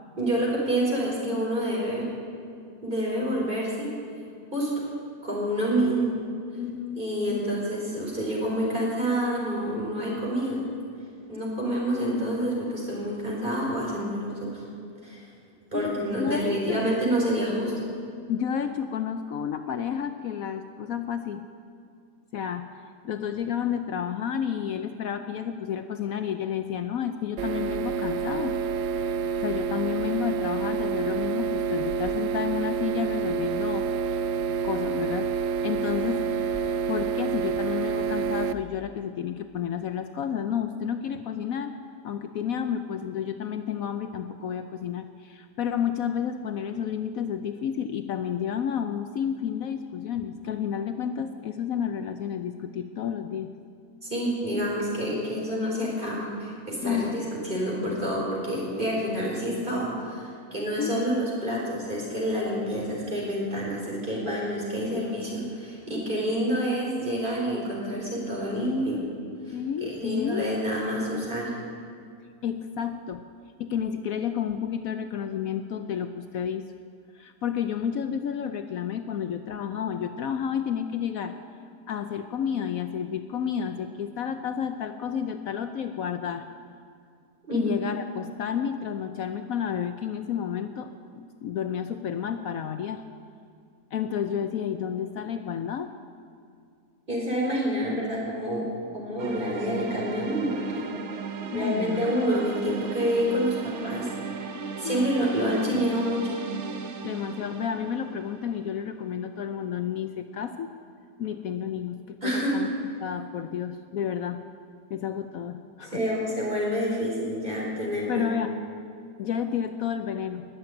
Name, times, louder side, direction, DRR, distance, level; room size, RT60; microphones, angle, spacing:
voice 1, 0.2-2.0 2.8-3.9 4.5-4.7 5.2-6.1 7.0-10.6 11.3-14.6 15.0-15.3 15.7-17.9 54.0-69.0 69.5-71.5 87.5-87.7 97.1-98.7 98.9-100.9 101.5-104.5 104.8-106.4 112.2-112.6 115.8-118.3, equal, 30° right, -4 dB, 4.7 m, -28 dB
voice 2, 6.5-7.0 7.3-7.4 15.7-16.8 18.3-21.4 22.3-22.6 23.0-28.6 29.4-34.2 34.6-35.3 35.6-36.3 36.9-41.7 42.0-53.5 56.8-57.2 60.8-61.2 64.9-65.1 69.5-70.5 72.4-73.2 73.6-76.7 77.1-81.4 81.9-86.5 87.5-93.0 93.9-95.9 101.5-102.1 104.8-105.1 107.0-110.7 111.2-112.7 113.0-114.4 114.9-116.0 118.1-118.5 119.2-120.4, left 8 dB, 70° left, 8 dB, 1.1 m, -31 dB
sound 1, 27.4-38.5, right 6 dB, 70° right, 0.6 m, -28 dB
sound 2, 99.2-109.2, right 6 dB, 50° right, 1.2 m, -37 dB
20.0 x 7.7 x 9.0 m, 2.3 s
omnidirectional pair, 1.7 m